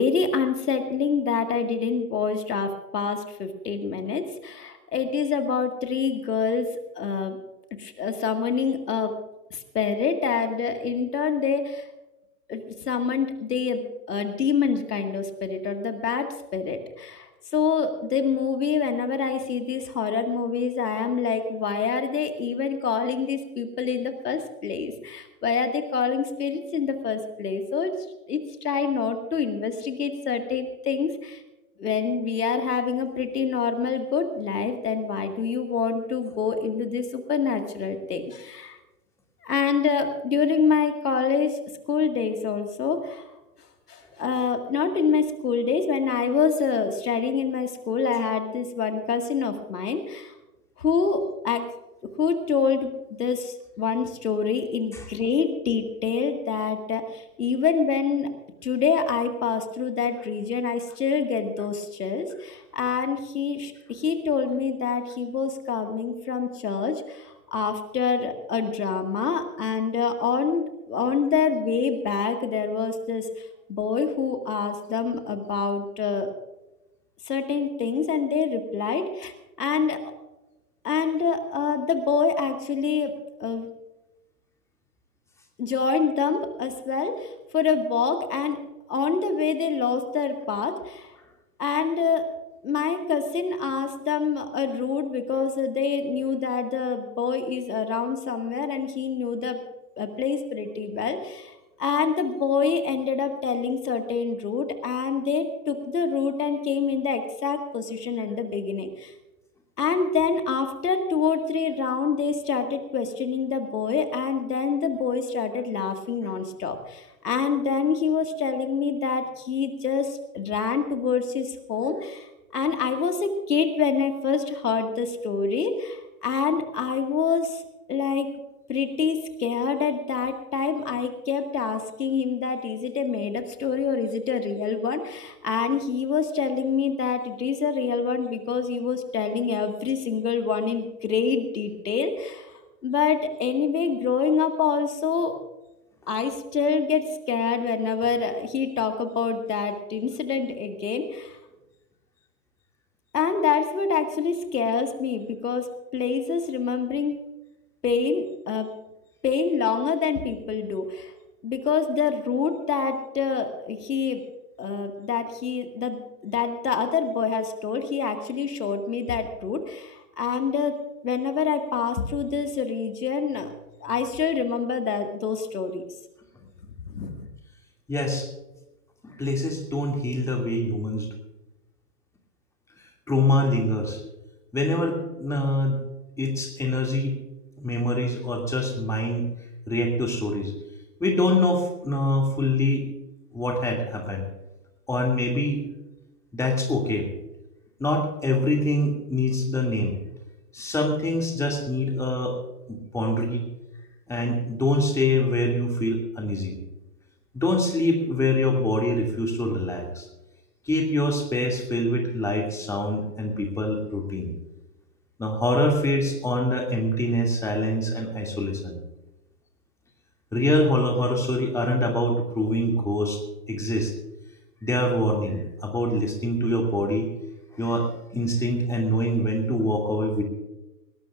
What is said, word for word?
very unsettling that I didn't watch af- past fifteen minutes. It is about three girls uh, tr- uh, summoning a spirit, and uh, in turn, they uh, summoned the uh, demon kind of spirit or the bad spirit. So, the movie, whenever I see these horror movies, I am like, why are they even calling these people in the first place? Why are they calling spirits in the first place? So it's it's try not to investigate certain things when we are having a pretty normal good life. Then why do you want to go into this supernatural thing? And uh, during my college school days also, uh, not in my school days, when I was uh, studying in my school, I had this one cousin of mine who act, who told this one story in great detail that uh, even when today I pass through that region, I still get those chills. And he he told me that he was coming from church after a drama, and uh, on on their way back there was this boy who asked them about uh, certain things, and they replied, and and uh, the boy actually uh, joined them as well for a walk, and on the way they lost their path. And uh, my cousin asked them a route because they knew that the boy is around somewhere, and he knew the uh, place pretty well. And the boy ended up telling certain route, and they took the route and came in the exact position at the beginning. And then after two or three rounds, they started questioning the boy, and then the boy started laughing non-stop. And then he was telling me that he just ran towards his home. And I was a kid when I first heard the story, and I was like pretty scared at that time. I kept asking him that is it a made up story or is it a real one? And he was telling me that it is a real one because he was telling every single one in great detail. But anyway, growing up also, I still get scared whenever he talk about that incident again. And that's what actually scares me, because places remembering pain uh, pain longer than people do, because the route that uh, he uh, that he the that the other boy has told, he actually showed me that route. And uh, whenever I pass through this region, I still remember that those stories. Yes, places don't heal the way humans do. Trauma lingers. Whenever uh, its energy, memories, or just mind react to stories, we don't know uh, fully what had happened, or maybe that's okay. Not everything needs the name. Some things just need a boundary, and don't stay where you feel uneasy. Don't sleep where your body refuses to relax. Keep your space filled with light, sound, and people routine. Now, horror feeds on the emptiness, silence, and isolation. Real horror, horror stories aren't about proving ghosts exist. They are warning about listening to your body, your instinct, and knowing when to walk away with.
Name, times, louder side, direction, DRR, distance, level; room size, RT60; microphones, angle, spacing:
voice 1, 0.0-7.4 7.8-9.2 9.5-11.9 12.5-27.9 28.3-31.4 31.8-38.8 39.4-41.6 41.9-43.2 43.9-50.3 50.8-51.6 52.2-52.9 53.2-58.3 58.6-76.3 77.3-80.0 80.8-83.1 83.4-83.7 85.6-88.6 88.9-91.1 91.6-92.3 92.6-99.6 100.0-109.1 109.8-127.6 127.9-128.3 128.7-145.4 146.1-151.4 153.1-157.1 157.8-158.7 159.2-161.1 161.4-164.2 164.6-170.8 171.0-173.5 173.8-175.8 176.8-177.3, left 6 dB, 65° left, 6 dB, 2.1 m, -26 dB
voice 2, 177.9-178.3 179.0-181.1 182.8-184.0 184.5-185.8 186.2-187.2 187.6-189.3 189.7-190.5 191.0-192.9 193.3-194.3 194.9-195.6 196.3-197.1 197.8-200.0 200.5-202.4 202.7-203.5 204.1-206.6 207.3-210.1 210.6-214.3 215.2-218.8 220.3-223.2 223.5-223.9 224.6-227.1 227.5-230.2, left 1 dB, 5° left, 1 dB, 2.5 m, -25 dB
20.5 x 18.5 x 2.5 m, 1.0 s
figure-of-eight pair, 120°, 49 cm